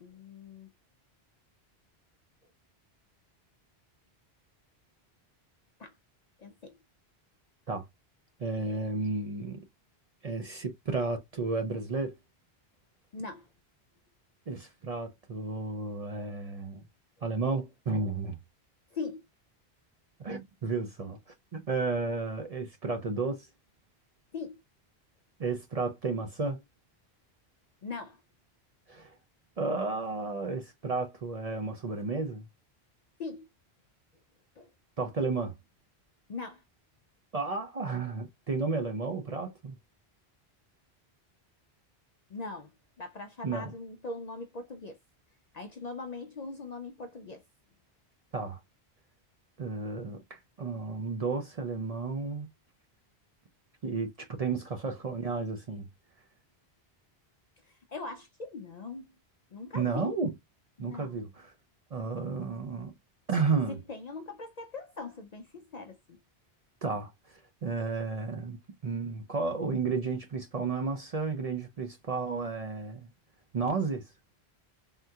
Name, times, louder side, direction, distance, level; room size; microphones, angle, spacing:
voice 1, 0.0-0.7 5.8-6.0 6.4-6.8 13.1-13.5 18.9-19.2 24.3-24.6 27.8-28.2 33.2-33.5 34.6-34.7 36.3-36.6 42.3-42.7 43.0-45.0 45.5-47.4 57.6-59.1 59.5-60.1 60.8-61.2 63.7-66.2, left 3 dB, 55° left, 0.5 m, -41 dB
voice 2, 8.4-9.6 10.2-12.1 14.5-16.8 17.2-18.4 20.2-21.2 21.5-23.5 25.4-26.6 28.9-29.1 29.6-32.4 35.0-35.5 37.3-39.8 43.4-43.7 48.3-48.6 49.6-52.5 53.8-55.9 59.7-60.3 60.8-61.5 61.9-62.9 63.3-63.8 66.8-68.6 68.8-73.1 73.5-74.1, right 4 dB, 45° right, 0.5 m, -32 dB
3.6 x 2.3 x 2.7 m
omnidirectional pair, 1.1 m